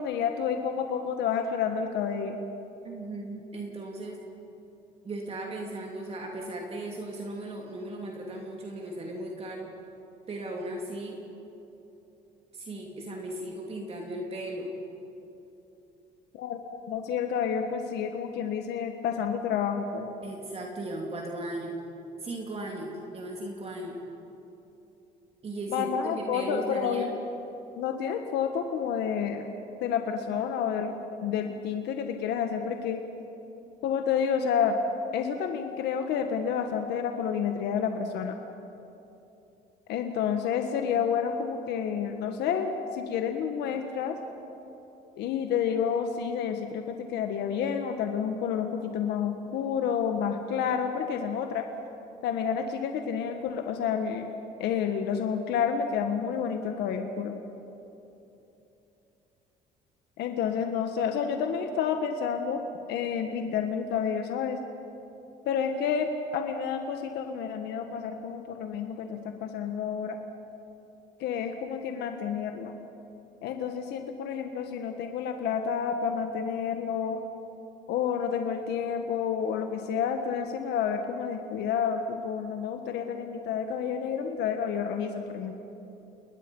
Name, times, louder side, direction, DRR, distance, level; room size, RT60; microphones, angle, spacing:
voice 1, 0.0-2.4 16.3-20.1 25.7-27.1 27.8-29.5 29.8-33.0 33.8-34.7 35.1-38.3 39.9-44.1 45.2-51.7 52.2-54.3 54.6-57.3 60.2-62.6 62.9-64.6 65.4-70.2 71.2-72.7 73.4-77.2 77.9-85.5, left 7 dB, 80° left, 5 dB, 1.5 m, -29 dB
voice 2, 2.8-4.2 5.0-9.7 10.3-11.2 12.5-14.7 20.2-21.7 22.2-24.0 25.4-27.1, right 1 dB, 35° right, 0 dB, 2.8 m, -37 dB
29.0 x 20.5 x 5.5 m, 3.0 s
cardioid pair, 110°, 17 cm